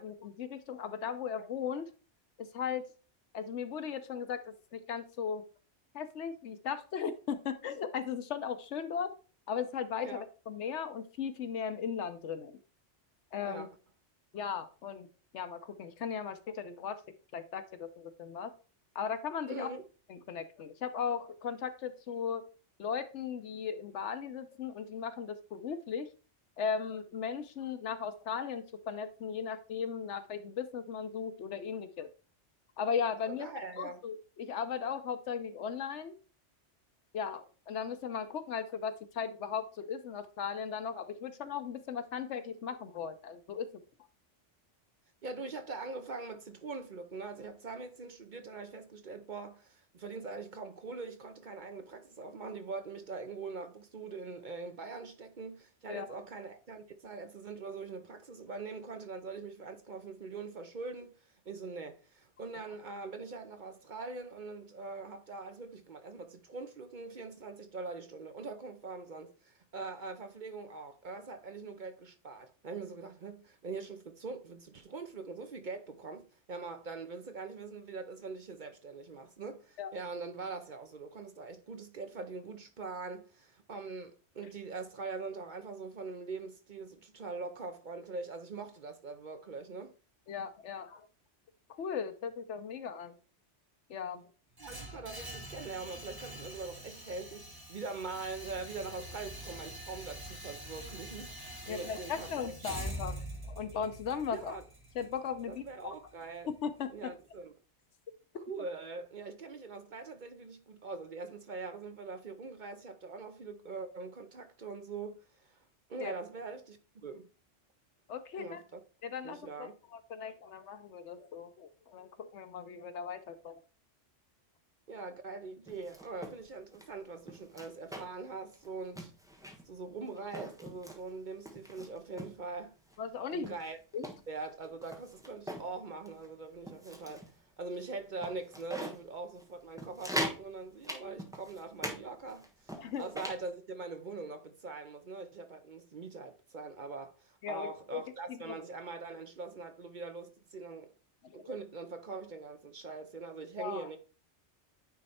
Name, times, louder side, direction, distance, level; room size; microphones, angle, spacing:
voice 1, 0.0-1.9 2.4-2.8 3.3-5.4 5.9-9.1 9.5-12.6 13.3-13.7 14.3-15.1 15.3-16.9 17.3-18.5 18.9-19.7 20.1-22.4 22.8-26.1 26.6-32.1 32.8-33.5 33.8-36.2 37.1-43.7 55.9-56.1 79.8-79.9 90.3-91.1 91.8-93.2 93.9-94.2 101.7-103.1 103.5-104.6 104.9-105.9 106.5-107.1 116.0-116.1 118.1-118.6 119.0-123.6 133.0-133.5 133.9-134.1 142.8-143.1 147.4-148.0 148.3-148.6 151.2-151.5 153.6-153.9, left 7 dB, 75° left, 1.1 m, -37 dB
voice 2, 19.5-19.8 33.3-34.0 45.2-89.9 94.6-101.3 101.7-102.5 104.3-104.6 105.5-106.5 106.9-107.5 108.4-115.6 115.9-116.8 117.0-117.3 118.4-118.8 119.2-119.8 124.9-129.1 129.7-132.8 133.3-133.8 134.3-150.9 151.3-154.0, right 4 dB, 45° right, 0.8 m, -43 dB
sound 1, 94.6-106.6, right 1 dB, 20° right, 1.5 m, -45 dB
sound 2, 125.6-126.3 126.7-126.8 127.3-128.3 128.5-128.7 128.9-129.7 130.2-131.0 131.4-132.3 132.9-133.0 133.4-135.7 136.1-136.3 136.7-137.3 137.7-137.8 138.2-139.0 139.4-139.5 139.8-140.4 140.8-142.0 142.3-143.4, equal, 5° right, 1.2 m, -41 dB
9.4 x 3.2 x 4.2 m
omnidirectional pair, 1.2 m